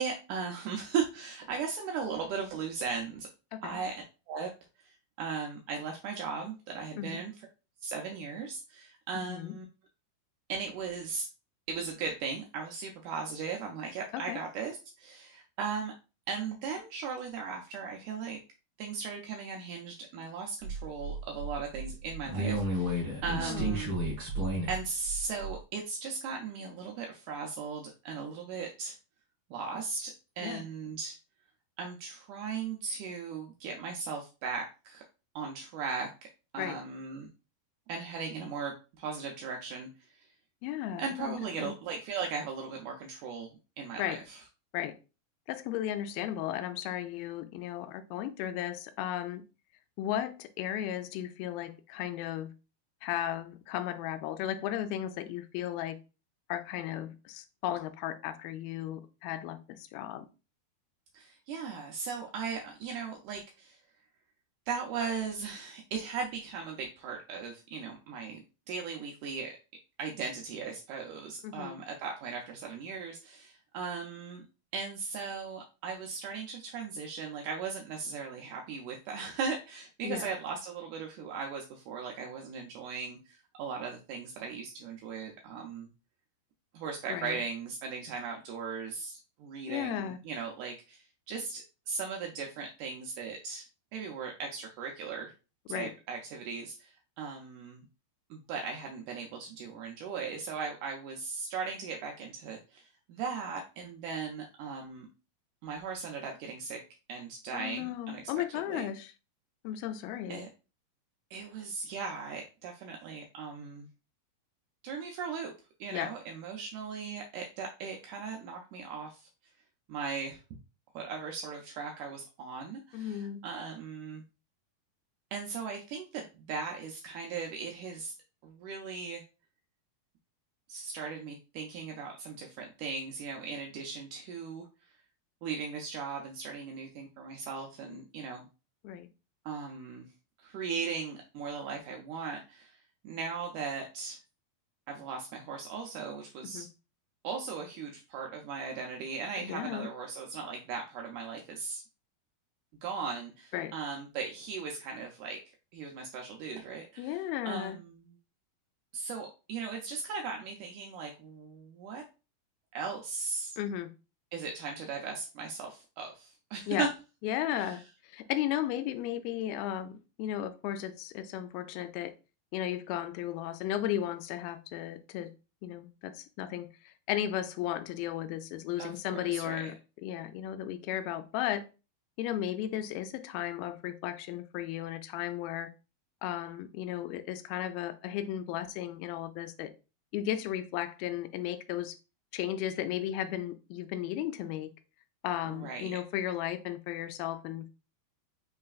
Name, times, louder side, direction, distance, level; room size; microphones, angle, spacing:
voice 1, 0.0-3.3 3.6-4.5 4.8-7.3 7.8-9.7 10.5-11.3 11.7-15.9 16.3-18.4 18.8-23.9 24.7-29.0 29.5-31.2 31.8-35.0 35.4-36.1 36.5-37.3 37.9-40.3 41.0-43.5 43.8-44.4 61.1-63.8 64.7-69.6 70.0-74.4 74.7-85.9 86.7-93.7 93.9-95.3 95.7-97.9 98.3-105.1 105.6-106.8 107.1-108.2 108.7-108.9 110.3-110.5 111.3-113.9 114.8-115.5 115.8-119.3 119.9-120.6 120.9-124.2 125.3-128.2 128.4-129.2 130.7-134.9 135.4-138.4 139.5-140.1 140.4-144.2 144.9-146.7 147.2-151.8 152.8-155.4 155.7-158.2 158.9-162.0 162.7-163.6 164.3-166.9 167.5-167.8 178.8-179.7 195.4-196.0, right 5 dB, 85° right, 1.7 m, -38 dB
sound 1, 20.6-24.8 25.1-25.6, right 1 dB, 40° right, 1.6 m, -32 dB
voice 2, 23.3-23.8 30.4-30.6 36.6-36.8 40.6-41.7 44.0-44.2 44.7-44.9 45.5-49.4 50.0-52.5 53.0-56.0 56.5-60.3 71.4-71.8 80.0-80.3 87.1-87.4 89.7-90.2 95.7-95.9 107.5-109.1 109.6-110.4 115.9-116.1 122.9-123.4 138.8-139.1 146.5-146.7 149.5-149.9 153.5-153.7 157.0-157.8 163.6-163.9 166.7-166.9 167.2-172.1 172.5-175.3 175.6-179.7 180.0-181.7 182.2-185.7 186.2-189.7 190.1-192.0 192.3-194.7 195.2-197.7, left 12 dB, 85° left, 2.3 m, -35 dB
5.6 x 3.2 x 2.3 m
omnidirectional pair, 4.3 m